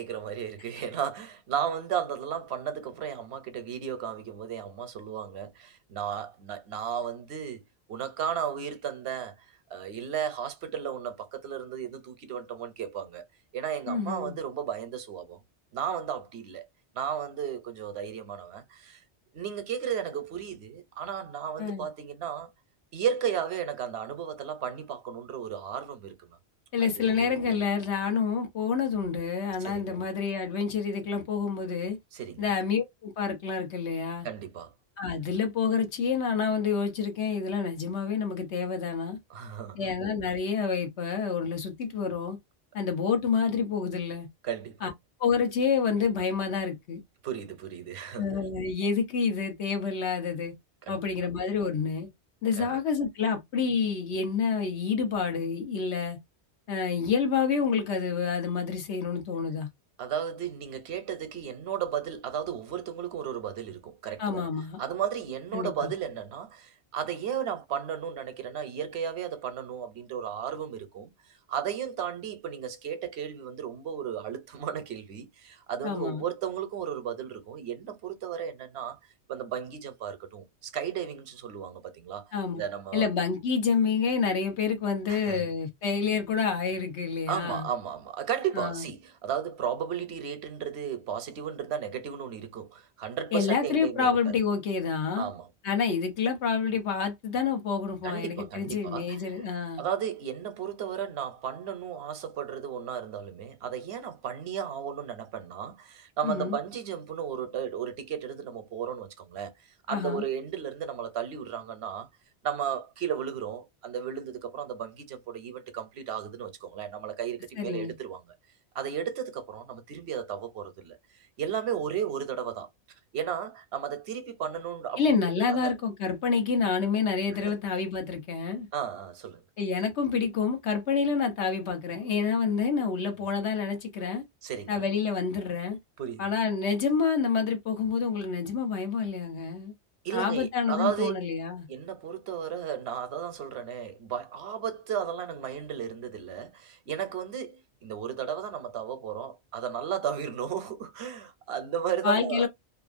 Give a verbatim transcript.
கேட்குற மாரியே இருக்கு. ஏன்னா, நான் வந்து அந்த இதெல்லாம் பண்ணதுக்கப்புறம் என் அம்மாகிட்ட வீடியோ காமிக்கும்போது என் அம்மா சொல்லுவாங்க, "நான் ந நான் வந்து உனக்கா நான் உயிர் தந்தேன். அ இல்ல ஹாஸ்பிட்டல்ல உன்ன பக்கத்துல இருந்தது எதுவும் தூக்கிட்டு வந்துட்டோமான்னு" கேட்பாங்க. ஏன்னா, எங்க அம்மா ம்ஹ்ம். வந்து ரொம்ப பயந்த சுபாவம். நான் வந்து அப்படி இல்ல. நான் வந்து கொஞ்சம் தைரியமானவன். நீங்க கேட்கிறது எனக்கு புரியுது. ஆனா, நான் வந்து ம். பார்த்தீங்கன்னா, இயற்கையாவே எனக்கு அந்த அனுபவத்தெல்லாம் பண்ணி பார்க்கணுன்ற ஒரு ஆர்வம் இருக்கு மேம். இல்ல அது சில நேரங்கள்ல நானும் போனது உண்டு. ஆனா இந்த சரிங்க. மாதிரி அட்வென்ச்சர் இதுக்கெல்லாம் போகும்போது, இந்த சரிங்க. அம்யூஸ்மென்ட் பார்க்லாம் இருக்கு இல்லையா? கண்டிப்பா. அதில போகறச்சயே நானா வந்து யோசிச்சிருக்கேன், இதெல்லாம் நிஜமாவே நமக்கு தேவைதானா? ஏன்னா நெறைய இப்ப ஒண்ணு சுத்திட்டு வரோம். அந்த போட் மாதிரி போகுதுல்ல. கண்டிப்பா. அது போகறச்சயே வந்து பயமா தான் இருக்கு. புரியுது, புரியுது. அ எதுக்கு இது தேவையில்லாதது? அப்படிங்கிற கண்டிப்பா, மாதிரி ஒண்ணு. இந்த கண்டிப்பா. சாகசத்தில அப்படி என்ன ஈடுபாடு? இல்ல அ இயல்பாவே உங்களுக்கு அது அது மாதிரி செய்யணும்னு தோணுதா? அதாவது நீங்க கேட்டதுக்கு என்னோட பதில் அதாவது ஒவ்வொருத்தவங்களுக்கும் ஒரு ஒரு பதில் இருக்கும். கரெக்ட்டு தான். ஆமாமா. அது மாதிரி என்னோட கண்டிப்பா. பதில் என்னன்னா, அத ஏன் நான் பண்ணணும்னு நெனைக்கிறேன்னா, இயற்கையாவே அத பண்ணணும் அப்டின்ற ஒரு ஆர்வம் இருக்கும். அதையும் தாண்டி இப்ப நீங்க ஸ் கேட்ட கேள்வி வந்து ரொம்ப ஒரு அழுத்தமான கேள்வி. அது வந்து ஆமா. ஒவ்வொருத்தவங்களுக்கும் ஒரு ஒரு பதில் இருக்கும். என்ன பொறுத்தவரை என்னன்னா, இப்ப இந்த பங்கி ஜம்பா இருக்கட்டும், ஸ்கை டைவிங்ன்னு சொல்லுவாங்க பார்த்தீங்களா? ஆமா. இந்த நம்ம இல்ல பங்கி ஜம்பிங்கே நெறைய பேருக்கு வந்து ஃபெயிலியர் கூட ஆயிருக்கு இல்லையா? ஆமா, ஆமா, ஆமா. கண்டிப்பா. ஆ. சி அதாவது ப்ராபபிலிட்டி ரேட்ன்றது பாசிட்டிவ்ன்றது தான் நெகட்டிவ்னு ஒண்ணு இருக்கும். நூறு சதவீதம் எல்லாத்துலயும் எங்கேயுமே ப்ராபபிலிட்டி இருக்காது. ஓகே தான். ஆமா. ஆனா இதுக்கெல்லாம் ப்ராபபிலிட்டி பார்த்து தானே போகணுமா? கண்டிப்பா, எனக்கு தெரிஞ்சு கண்டிப்பா. மேஜர் ஆ. அதாவது என்ன பொறுத்தவர நான் பண்ணணும் ஆசைப்படுறது ஒண்ணா இருந்தாலுமே, அத ஏன் நான் பண்ணியே ஆவணும்னு நெனப்பேன்னா, நம்ம அந்த ம்ஹ்ம். பஞ்சி ஜம்ப்ன்னு ஒரு ட ஒரு டிக்கெட் எடுத்து நம்ம போறோம்னு வச்சுக்கோங்களேன். அந்த ஆஹா. ஒரு எண்டுல இருந்து நம்மள தள்ளி விடுறாங்கன்னா, நம்ம கீழ விழுகுறோம். அந்த விழுந்ததுக்கப்புறம் அந்த பங்கி ஜம்போட ஈவென்ட் கம்ப்ளீட் ஆகுதுன்னு வச்சுக்கோங்களேன். நம்மள கயிறு கட்டி மேல சரி. எடுத்துருவாங்க. அத எடுத்ததுக்கப்புறம் நம்ம திரும்பி அத தவ்வ போறதில்ல. எல்லாமே ஒரே ஒரு தடவ தான். ஏன்னா, நம்ம அத திருப்பி பண்ணணும் இல்ல நல்லா தான் அப்படின்றதுக்காக இருக்கும். கற்பனைக்கு நானுமே நெறைய தடவ தாவி பார்த்துருக்கேன். ஆ, ஆ. சொல்லுங்க. எனக்கும் பிடிக்கும். கற்பனையில நான் தாவி பார்க்குறேன். ஏன்னா வந்து நான் உள்ள போனதா நெனச்சுக்கிறேன். சரிங்க. நான் வெளியில வந்துடுறேன். புரியுது. ஆனா நிஜமா அந்த மாதிரி போகும்போது உங்களுக்கு நிஜமா பயமா இல்லையாங்க? இல்லங்க. ஆபத்தானதுன்னு அதாவது தோணலையா? என்ன பொறுத்தவர நான் அத தான் சொல்றேனே, ப ஆபத்து அதெல்லாம் எனக்கு மைண்ட்ல இருந்ததில்ல. எனக்கு வந்து இந்த ஒரு தடவ தான் நம்ம தவ்வ போறோம். அத நல்லா தவிரணும். அந்த மாரி தான் வாழ்க்கையில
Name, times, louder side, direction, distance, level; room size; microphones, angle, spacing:
voice 1, 0.0-7.6 7.9-13.2 13.5-15.4 15.7-16.7 16.9-19.0 19.3-22.5 22.9-26.4 26.8-27.6 29.6-30.0 32.1-32.5 34.2-34.7 39.3-39.8 44.4-44.9 47.2-48.3 50.9-51.0 52.5-52.8 60.0-64.5 64.8-79.0 79.3-83.1 85.1-85.5 87.3-94.3 95.2-95.5 98.0-99.2 99.8-109.5 109.9-112.1 112.4-118.2 118.7-122.7 123.1-125.2 125.5-125.7 127.4-127.5 128.7-129.4 133.3-133.4 134.4-134.9 136.0-136.3 140.0-141.1 141.7-152.5, right 8 dB, 70° right, 0.9 m, -34 dB
voice 2, 13.9-14.4 21.6-21.9 26.7-32.0 32.4-34.3 35.0-39.2 39.7-42.4 42.7-44.3 44.8-44.9 45.2-47.0 48.2-50.5 50.9-52.1 52.4-56.2 56.7-59.7 64.2-64.8 65.5-65.9 75.8-76.2 82.3-82.6 82.9-87.7 88.5-88.9 93.3-95.3 95.6-99.8 106.2-106.6 109.9-110.2 117.6-117.9 125.0-128.7 129.6-134.2 134.7-135.8 136.2-139.7 140.1-141.7 152.0-152.5, left 6 dB, 75° left, 1.1 m, -28 dB
2.8 x 2.4 x 2.4 m
omnidirectional pair, 1.1 m